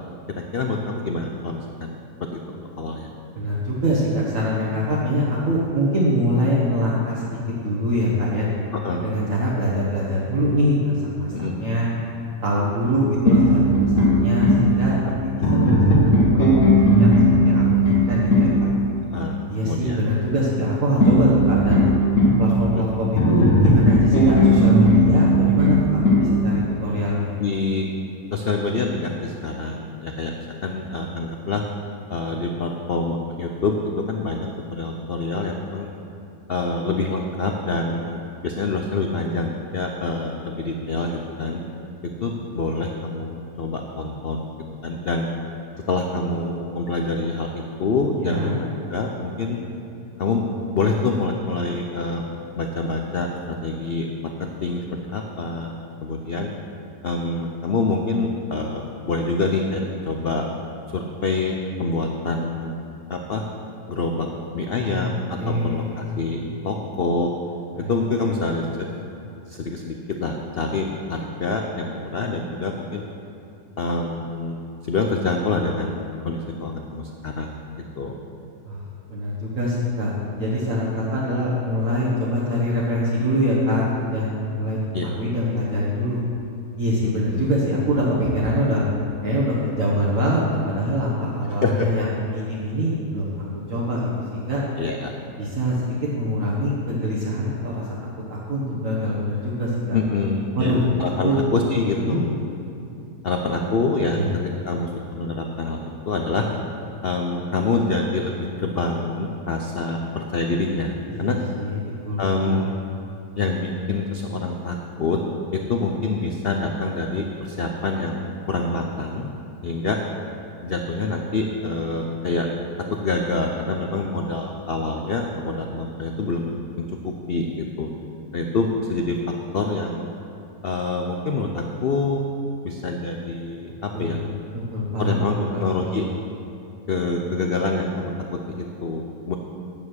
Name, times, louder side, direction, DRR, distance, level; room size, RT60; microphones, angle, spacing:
voice 1, 0.3-3.1 8.7-9.1 11.3-11.6 15.4-15.5 19.1-20.0 22.7-22.8 27.4-27.9 28.3-31.6 32.1-35.9 36.5-38.2 38.4-41.6 42.2-44.5 44.8-45.3 45.9-49.6 50.2-50.5 50.7-54.3 54.6-55.7 56.0-56.5 57.0-60.4 60.9-62.7 63.1-63.4 63.9-64.3 64.5-67.3 67.9-68.6 69.4-73.1 73.8-74.6 74.9-77.6 78.0-78.2 84.9-85.1 87.0-87.4 91.5-91.9 94.8-95.1 99.9-102.3 103.2-106.5 107.0-111.4 112.2-112.7 113.4-115.2 115.5-119.3 119.6-120.0 120.6-122.5 123.0-127.9 128.3-129.2 129.5-130.1 130.6-132.2 132.6-134.2 135.0-136.1 136.9-139.3, left 3 dB, 75° left, 3 dB, 0.5 m, -26 dB
voice 2, 3.3-7.4 7.6-8.5 9.0-11.3 11.6-11.9 12.4-17.2 17.4-18.7 19.5-21.8 22.4-27.3 48.1-48.6 64.8-66.0 67.8-67.9 68.2-68.3 78.6-78.8 79.1-83.8 84.1-86.2 86.8-88.8 89.2-94.6 95.4-97.8 98.3-100.0 100.5-100.8 101.2-101.4 102.0-102.2 104.1-104.3 111.1-111.8 112.0-112.6 133.9-134.2 134.7-135.3, equal, 50° right, -5 dB, 1.6 m, -24 dB
sound 1, 13.3-14.7 15.4-18.6 21.0-22.4 23.2-26.3, equal, 50° left, 1.7 m, -16 dB
9.0 x 7.3 x 6.3 m, 2.7 s
omnidirectional pair, 1.8 m